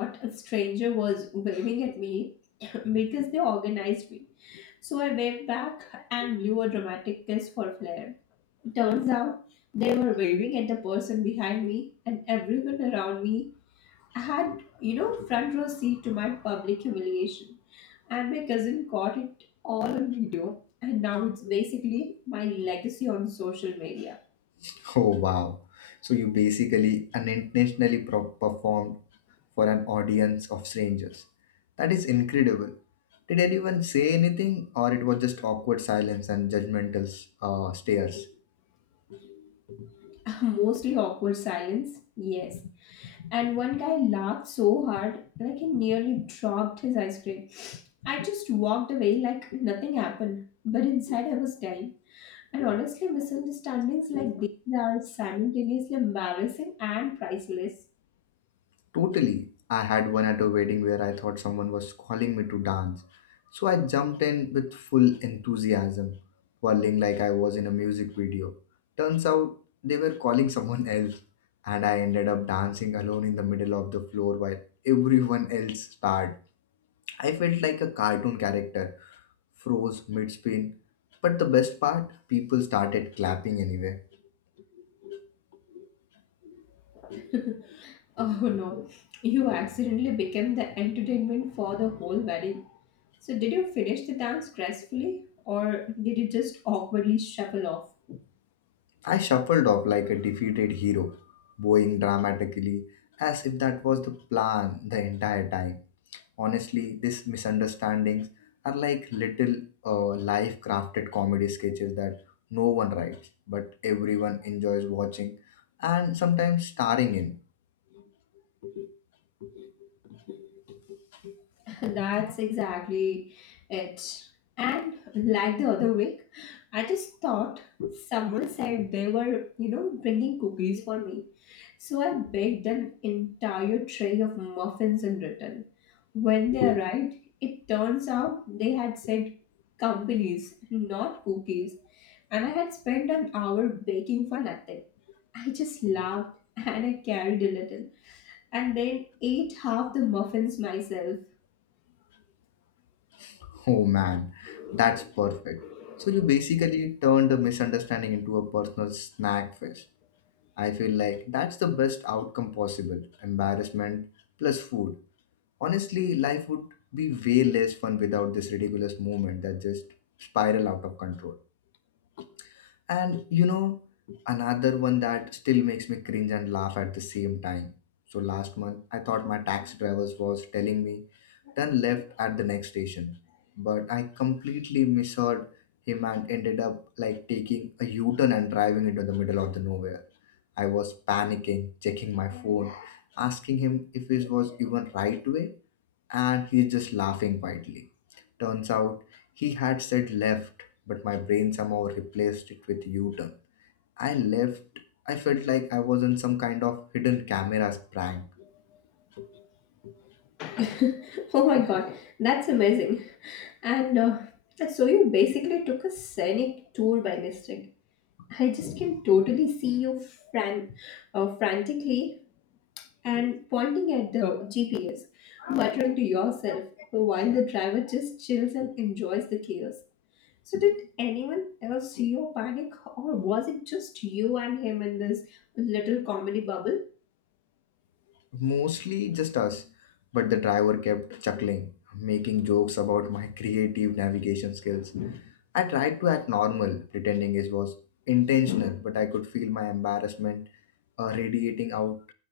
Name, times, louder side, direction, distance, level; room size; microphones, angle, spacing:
voice 1, 0.0-2.3 2.6-8.2 8.6-9.4 9.7-13.5 14.1-19.3 19.6-24.2 40.3-57.8 87.0-92.7 93.2-98.2 121.7-124.3 124.6-127.7 128.1-135.6 136.1-139.3 139.8-144.8 145.3-151.2 154.5-154.9 155.6-156.1 210.4-214.3 214.6-217.7 218.3-222.2 222.8-229.8 230.5-236.8, left 11 dB, 45° left, 1.0 m, -29 dB
voice 2, 24.6-29.0 29.6-31.2 31.8-32.8 33.3-38.3 39.1-40.2 43.2-43.3 53.3-53.4 54.1-54.3 58.9-63.0 63.5-66.1 66.6-68.5 69.0-69.5 69.8-71.2 71.6-76.3 77.1-79.2 79.6-80.7 81.2-84.0 84.7-85.2 85.7-85.9 86.4-86.6 87.1-87.3 88.2-88.3 88.5-88.6 92.0-92.1 99.0-101.2 101.6-102.9 103.2-105.8 106.1-108.3 108.6-112.2 112.5-113.2 113.5-115.4 115.8-117.4 117.9-118.0 118.6-118.9 119.4-119.9 120.3-120.8 121.2-121.3 125.8-125.9 127.8-127.9 128.8-128.9 136.6-136.8 145.9-146.0 153.2-155.6 156.0-159.8 160.6-164.1 164.4-165.0 165.6-169.8 170.2-171.4 172.2-172.5 172.9-173.8 174.1-177.7 178.1-181.0 181.5-183.1 183.6-185.5 185.9-190.0 190.6-195.5 196.1-197.9 198.4-199.0 199.4-200.5 200.9-203.3 204.0-204.6 205.1-208.2 209.2-209.4 209.8-209.9 225.4-225.9 226.5-226.6 227.3-227.4 230.5-230.6 238.3-239.6 240.1-247.7 248.1-250.5 251.0-252.0, left 11 dB, 75° left, 1.3 m, -27 dB
9.8 x 8.8 x 4.7 m
supercardioid pair, 130°, 0 cm